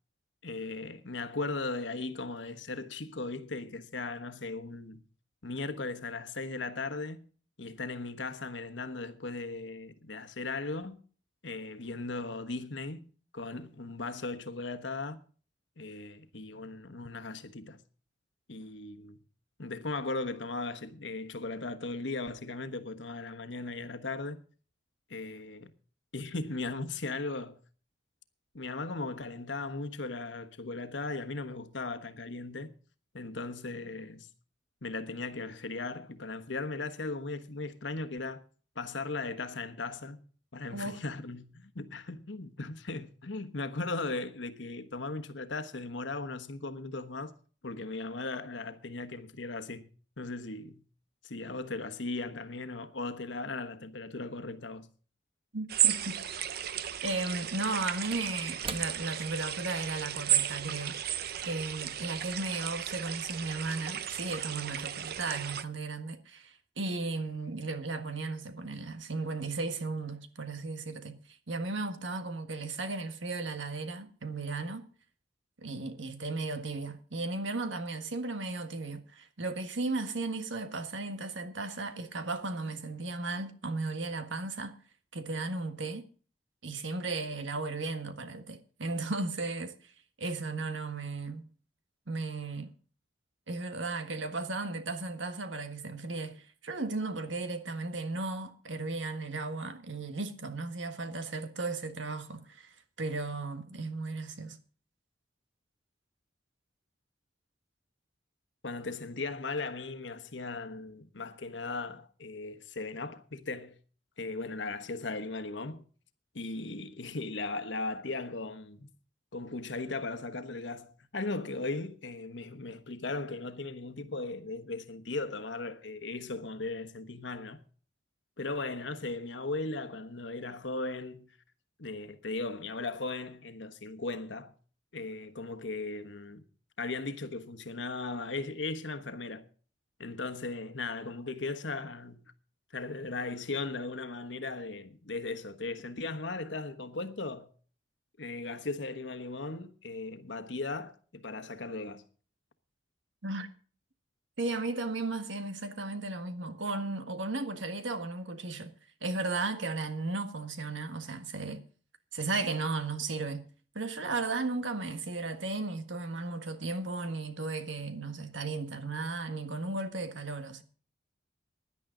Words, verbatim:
Eh, me acuerdo de ahí como de ser chico, ¿viste? Y que sea, no sé, un miércoles a las seis de la tarde y estar en mi casa merendando después de, de hacer algo, eh, viendo Disney con un vaso de chocolatada eh, y un- unas galletitas. Y después me acuerdo que tomaba gallet- eh, chocolatada todo el día, básicamente, porque tomaba a la mañana y a la tarde. Eh, y mi mamá hacía algo. Mi mamá como que calentaba mucho la chocolatada y a mí no me gustaba tan caliente, entonces me la tenía que enfriar y para enfriarme la hacía algo muy, ex- muy extraño que era pasarla de taza en taza para Oh, enfriarla. Entonces me acuerdo de, de que tomar mi chocolatada se demoraba unos cinco minutos más porque mi mamá la, la tenía que enfriar así. No sé si, si a vos te lo hacían también o, o te la daban a la temperatura correcta a vos. Eh, no, a mí me- la, la temperatura era la correcta, creo. Eh, la que es medio obse con eso es mi hermana, sigue tomando chocolate, es bastante grande. Y mm, le- la ponía, no sé, ponerla cincuenta y seis segundos, por así decirte. Y a mí me gustaba como que le saquen el frío de la heladera en verano y, y esté medio tibia. Y en invierno también, siempre medio tibio. Lo que sí me hacían eso de pasar en taza en taza es capaz cuando me sentía mal o me dolía la panza, que te dan un té y siempre el agua hirviendo para el té. Entonces, eso no, no, me, me, es verdad que lo pasaban de taza en taza para que se enfríe. Yo no entiendo por qué directamente no hervían el agua y listo, no hacía falta hacer todo ese trabajo, pero es muy gracioso. Cuando te sentías mal, a mí me hacían más que nada eh, seven up, ¿viste? Eh, bueno, la gaseosa de lima limón. Y, y la, la batían con, con cucharita para sacarle el gas. Algo que hoy eh, me, me explicaron que no tiene ningún tipo de, de- de sentido tomar eh, eso cuando te sentís mal, ¿no? Pero bueno, no sé, mi abuela cuando era joven, eh, te digo, mi abuela joven en los cincuenta eh, como que mm, habían dicho que funcionaba, ella, ella era enfermera, entonces nada, como que quedó esa tradición de alguna manera de, de eso, ¿te sentías mal, estabas descompuesto? Eh, gaseosa de lima limón, eh, batida eh, para sacarle el gas. Sí, a mí también me hacían exactamente lo mismo, con, o con una cucharita o con un cuchillo. Es verdad que ahora no funciona, o sea, se, se sabe que no, no sirve. Pero yo la verdad nunca me deshidraté, ni estuve mal mucho tiempo, ni tuve que, no sé, estar internada, ni con un golpe de calor, o sea.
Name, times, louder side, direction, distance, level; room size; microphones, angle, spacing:
voice 1, 0.4-5.0 5.4-7.3 7.6-11.0 11.4-15.2 15.8-17.8 18.5-19.2 19.6-24.4 25.1-25.7 26.1-27.6 28.5-32.7 33.1-34.3 34.8-38.4 38.7-40.2 40.5-47.3 47.6-49.9 50.2-50.8 51.2-54.9 108.6-113.8 114.2-115.8 116.3-118.9 119.3-127.6 128.4-131.3 131.8-134.5 134.9-136.4 136.8-139.5 140.0-142.2 142.7-147.5 148.2-152.0, left 3 dB, 70° left, 1.2 m, -37 dB
voice 2, 55.5-56.2 57.0-61.0 61.4-71.2 71.5-74.9 75.6-84.8 85.1-86.1 86.6-89.8 90.2-91.4 92.1-92.7 93.5-104.6 153.2-153.5 154.4-158.7 159.0-161.6 162.1-163.5 163.8-170.6, right 3 dB, 85° right, 1.6 m, -35 dB
Slam / Wood, 55.6-55.7 57.2-61.9 62.2-62.4, right 5 dB, 30° right, 1.0 m, -47 dB
sound 1, 55.7-65.6, right 11 dB, 55° right, 0.7 m, -34 dB
16.5 x 10.5 x 3.9 m
head